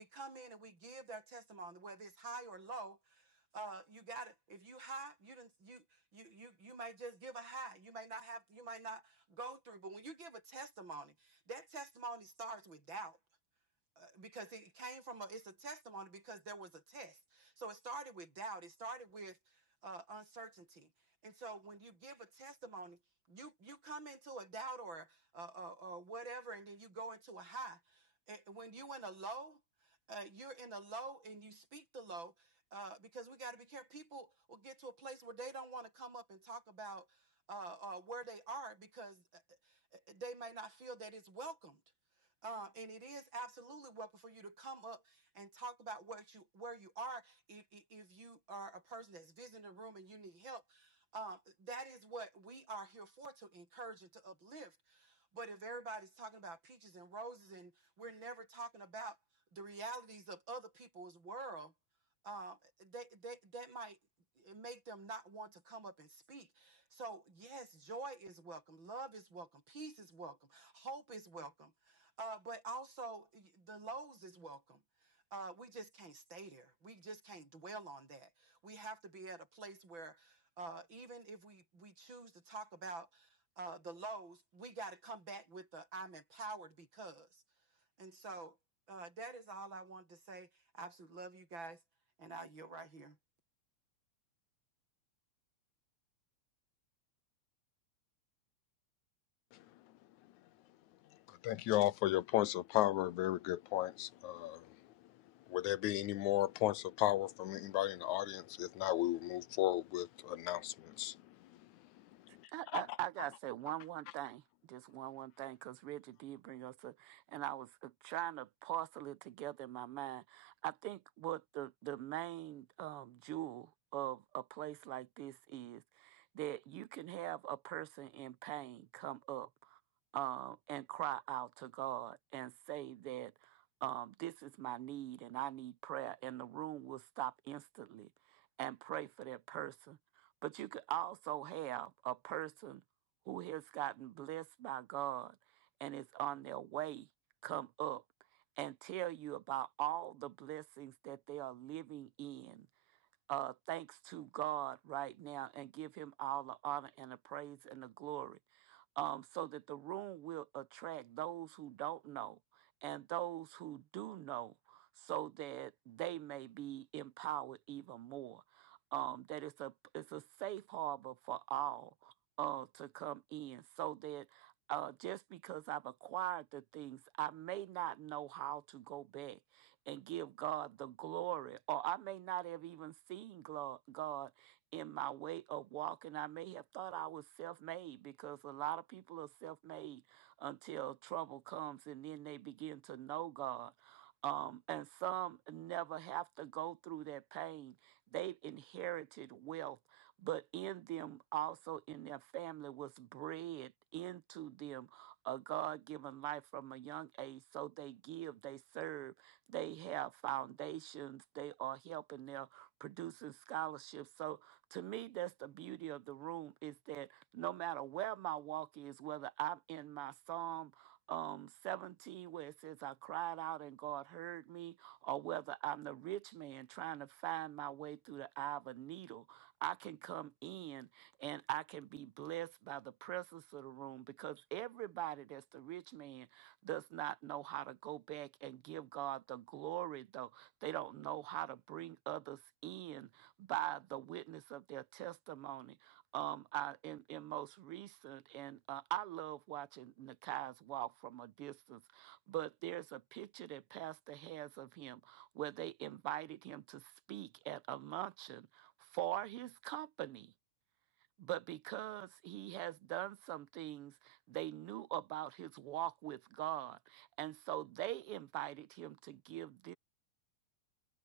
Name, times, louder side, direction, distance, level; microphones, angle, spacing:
voice 1, 0.0-5.8 6.1-13.2 14.0-20.9 21.2-23.0 23.3-37.2 37.5-41.8 42.4-57.7 58.0-59.2 59.5-61.7 62.2-64.0 64.4-83.3 83.6-87.4 88.0-88.6 88.9-90.5 90.7-91.8 92.2-93.2, right 3 dB, 40° right, 5.6 m, -48 dB
voice 2, 101.4-104.7 105.5-111.2 112.7-112.8, left 14 dB, 90° left, 2.4 m, -34 dB
voice 3, 112.5-114.4 114.7-129.8 130.1-142.8 143.3-145.4 145.8-147.1 147.4-148.0 148.6-152.7 153.3-162.4 162.8-260.3 261.2-269.8, right 15 dB, 70° right, 1.5 m, -42 dB
omnidirectional pair, 3.3 m